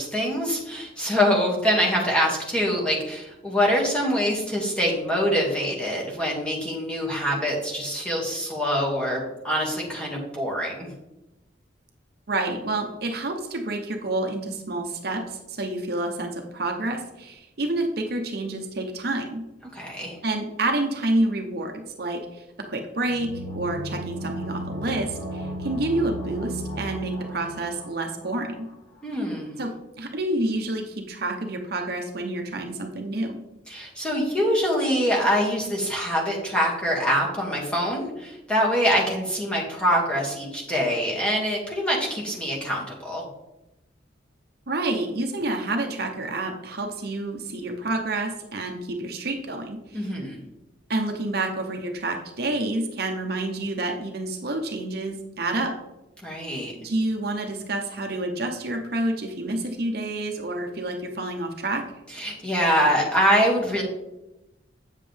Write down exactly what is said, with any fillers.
things. So then I have to ask too, like, what are some ways to stay motivated when making new habits just feels slow or honestly kind of boring? Right. Well, it helps to break your goal into small steps so you feel a sense of progress, even if bigger changes take time. Okay. And adding tiny rewards like a quick break or checking something off a list can give you a boost and make the process less boring. Hmm. So, how do you usually keep track of your progress when you're trying something new? So usually I use this habit tracker app on my phone. That way I can see my progress each day and it pretty much keeps me accountable. Right. Using a habit tracker app helps you see your progress and keep your streak going. Hmm. And looking back over your tracked days can remind you that even slow changes add up. Right. Do you want to discuss how to adjust your approach if you miss a few days or feel like you're falling off track? Yeah, I would really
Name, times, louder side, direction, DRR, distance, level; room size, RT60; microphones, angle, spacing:
voice 1, 0.0-10.9 19.7-20.2 29.0-29.5 33.7-43.3 49.9-50.4 56.2-56.7 62.1-63.8, equal, 5° left, -3 dB, 2.0 m, -24 dB
voice 2, 12.3-19.4 20.2-28.7 29.6-33.3 44.7-50.1 50.9-55.7 56.8-61.8, right 2 dB, 55° right, 4 dB, 0.9 m, -28 dB
sound 1, 23.0-28.7 29.0-29.1, equal, 70° left, 2.3 m, -35 dB
8.3 x 7.4 x 3.4 m, 0.94 s
head